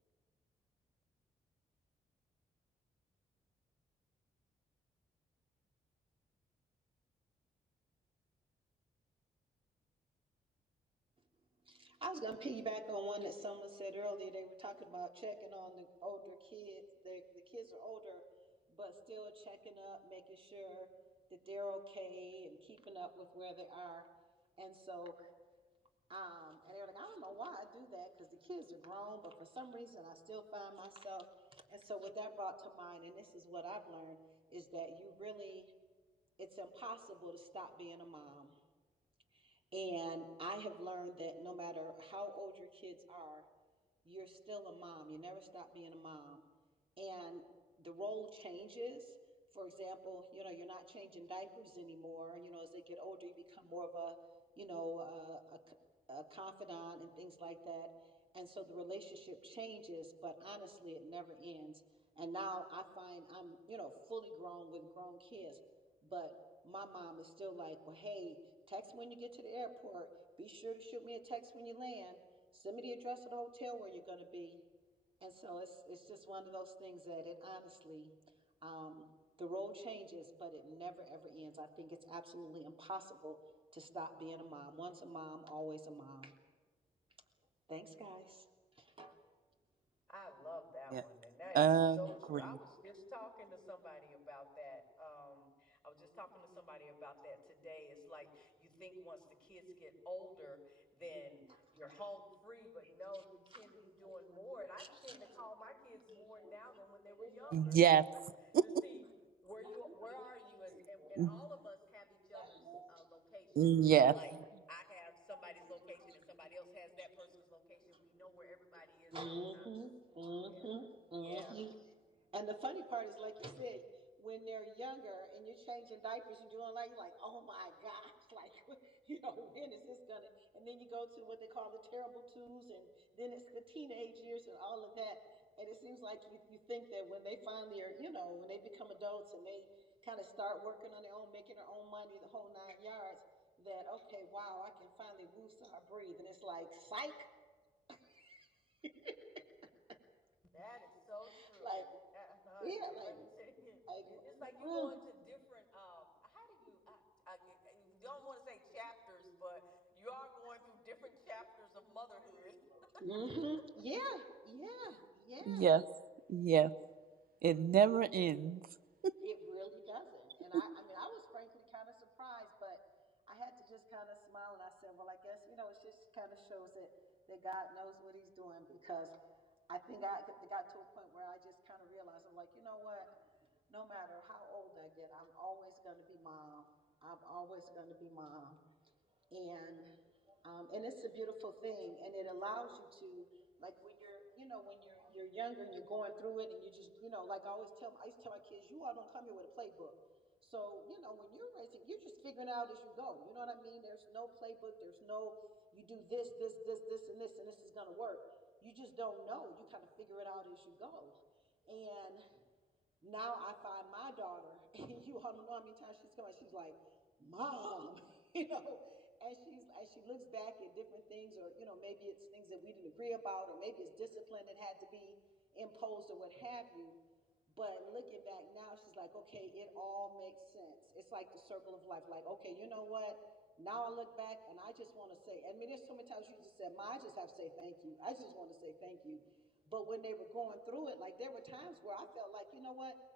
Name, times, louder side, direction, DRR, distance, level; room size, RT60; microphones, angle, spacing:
voice 1, 11.7-18.2 18.7-20.9 21.3-24.1 24.6-25.3 26.1-34.2 34.5-35.7 36.4-38.5 39.3-43.4 44.0-46.4 47.0-47.4 47.8-49.2 49.5-54.2 54.6-55.7 56.1-57.9 58.3-61.8 62.2-65.6 66.0-66.3 66.6-68.4 68.7-70.1 70.4-72.2 72.5-74.6 75.2-78.1 78.6-79.1 79.4-83.4 83.7-86.3 87.7-88.4 88.7-89.2 92.1-92.2 103.5-103.6 104.0-104.1 104.8-105.4 106.2-106.5 107.1-107.7 110.7-111.3 112.3-113.0 115.3-115.4 116.0-116.2 117.7-118.1 119.1-121.7 122.3-123.8 124.2-130.3 130.5-132.9 133.1-135.2 135.6-139.7 140.0-143.2 143.6-147.3 147.9-148.5 148.8-149.4 149.9-150.0 151.2-151.8 152.6-153.3 153.9-154.0 154.6-154.9 162.7-165.7 169.2-172.8 173.3-176.9 177.3-179.1 179.7-183.1 183.7-186.7 187.0-188.6 189.3-190.0 190.3-193.3 193.6-199.9 200.4-205.3 205.7-208.2 208.6-211.2 211.6-212.3 213.0-216.7 217.2-225.1 225.5-227.0 227.6-233.2 233.6-239.2 239.7-243.0, right 2 dB, 35° right, 4 dB, 3.3 m, -48 dB
voice 2, 90.1-107.8 108.6-109.1 109.4-113.7 114.1-114.3 114.7-119.7 120.4-120.7 121.2-121.5 150.4-151.7 152.1-153.8 154.1-163.2, left 1 dB, 5° left, 1 dB, 6.1 m, -53 dB
voice 3, 91.5-92.0 92.3-92.4 107.5-108.0 108.5-108.6 111.2-111.3 113.6-114.1 165.5-165.8 166.3-166.7 167.4-168.6, right 9 dB, 70° right, 18 dB, 0.7 m, -28 dB
23.0 x 19.5 x 8.9 m, 1.4 s
cardioid pair, 65°, 16 cm